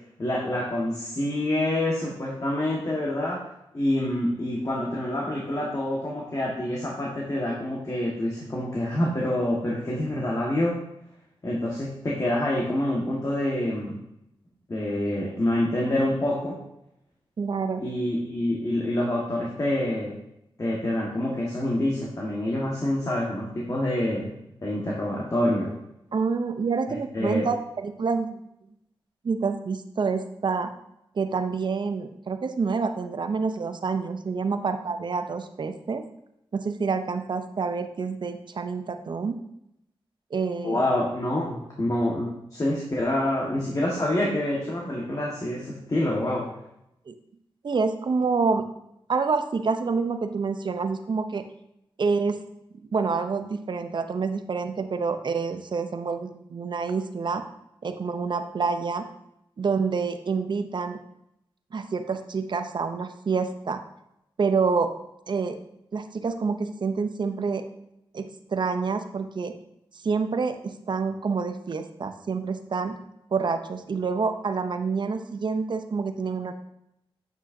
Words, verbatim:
La, la consigue supuestamente, ¿verdad? Y, mm, y cuando termina la película, todo como que a ti esa parte te da como que tú dices como que, ah, pero, pero es que de verdad la vio. Entonces te quedas ahí como en un punto de, mm, de no entender un poco Claro. y, y, y- y los autores te, te, te dan como que esos indicios. También ellos hacen, ¿sabes? Unos tipos de, de interrogatorio. Ah, y ahora que me comentas Este, películas, si te has visto esta, que también creo que es nueva, tendrá menos de dos años, se llama Parpadea dos veces. No sé si la alcanzaste a ver, que es de Channing Tatum. Eh, wow, no, no, no sé, ni siquiera, ni siquiera sabía que había hecho una película así de ese estilo, wow. Sí, es como algo así, casi lo mismo que tú mencionas. Es como que es, bueno, algo diferente, la toma es diferente, pero eh, se desenvuelve en una isla, eh, como en una playa, donde invitan a ciertas chicas a una fiesta, pero eh, las chicas como que se sienten siempre extrañas porque siempre están como de fiesta, siempre están borrachos y luego a la mañana siguiente es como que tienen una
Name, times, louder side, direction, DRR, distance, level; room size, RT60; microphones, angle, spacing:
voice 1, 0.2-3.4 3.7-10.8 11.4-14.0 14.7-16.6 17.8-20.2 20.6-24.3 24.6-25.7 27.1-27.5 40.6-46.5, left 1 dB, 35° left, -3 dB, 1.5 m, -27 dB
voice 2, 17.4-17.8 26.1-28.4 29.2-30.7 31.1-36.1 36.5-39.4 40.3-40.8 47.1-47.2 47.6-48.7 49.1-51.4 52.0-52.4 52.9-57.4 57.8-59.1 59.6-61.0 61.7-63.8 64.4-64.9 65.3-65.6 65.9-67.6 68.1-69.5 70.0-73.0 73.3-76.5, right 5 dB, 55° right, 8 dB, 0.6 m, -27 dB
7.7 x 6.1 x 2.7 m, 0.81 s
cardioid pair, 70°, 9 cm